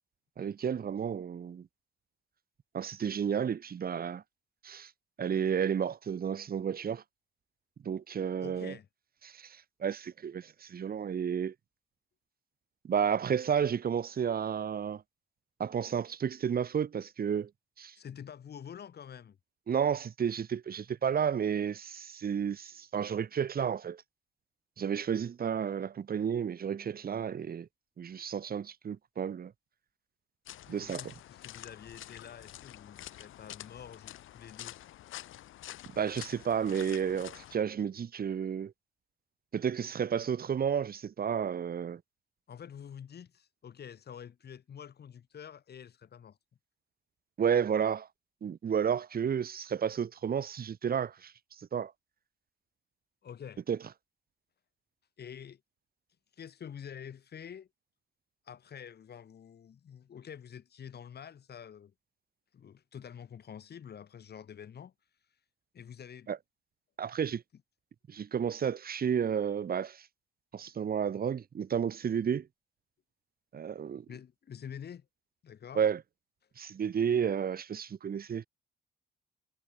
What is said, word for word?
Avec elle, vraiment, on enfin, c'était génial et puis, bah, elle est elle est morte dans un accident de voiture. Donc heu, OK. ouais, c'est que ouais, c'est c'est violent et bah, après ça, j'ai commencé à à penser un petit peu que c'était de ma faute parce que C'était pas vous au volant quand même? non, c'était j'étais j'étais pas là, mais c'est c enfin, j'aurais pu être là, en fait. J'avais choisi de pas, heu, l'accompagner, mais j'aurais pu être là et je me suis senti un petit peu coupable, de ça, quoi. Est-ce que vous aviez été là? Est-ce que vous vous serez pas morts ju tous les deux? Bah, je sais pas, mais en tout cas, je me dis que peut-être que ce serait passé autrement, je sais pas, heu, En fait, vous vous dites: «OK, ça aurait pu être moi le conducteur et elle serait pas morte». ouais, voilà. Ou ou alors que ce serait passé autrement si j'étais là, quoi, je je sais pas, OK. peut-être. Et qu'est-ce que vous avez fait après? Enfin, vous vous OK, vous étiez dans le mal, ça, heu, heu, totalement compréhensible après ce genre d'événement. Et vous avez Heu, après j'ai j'ai commencé à toucher, heu, bah, f principalement à la drogue, notamment le C B D. Heu, le le C B D? D'accord. ouais, le C B D, heu, je sais pas si vous connaissez?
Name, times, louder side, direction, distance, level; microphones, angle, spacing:
voice 1, 0.4-1.7 2.7-4.2 4.6-4.9 5.2-7.0 7.8-8.7 9.2-11.5 12.8-15.0 15.6-17.5 17.8-18.0 19.7-24.0 24.8-27.7 28.0-29.5 30.7-31.1 36.0-38.7 39.5-42.0 47.4-48.1 48.4-51.9 53.7-53.8 66.3-66.4 67.0-67.4 68.1-70.1 70.5-72.5 73.5-74.1 75.8-76.0 76.6-78.4, right 7 dB, 50° right, 2.2 m, -32 dB
voice 2, 8.4-8.9 18.0-19.4 30.7-34.8 42.5-46.4 53.2-53.6 55.2-55.6 56.3-57.7 58.5-61.9 62.5-64.9 65.7-66.3 74.1-75.1 75.4-75.8, left 8 dB, 55° left, 5.2 m, -47 dB
sound 1, 30.5-37.6, left 13 dB, 80° left, 6.1 m, -47 dB
cardioid pair, 90°, 20 cm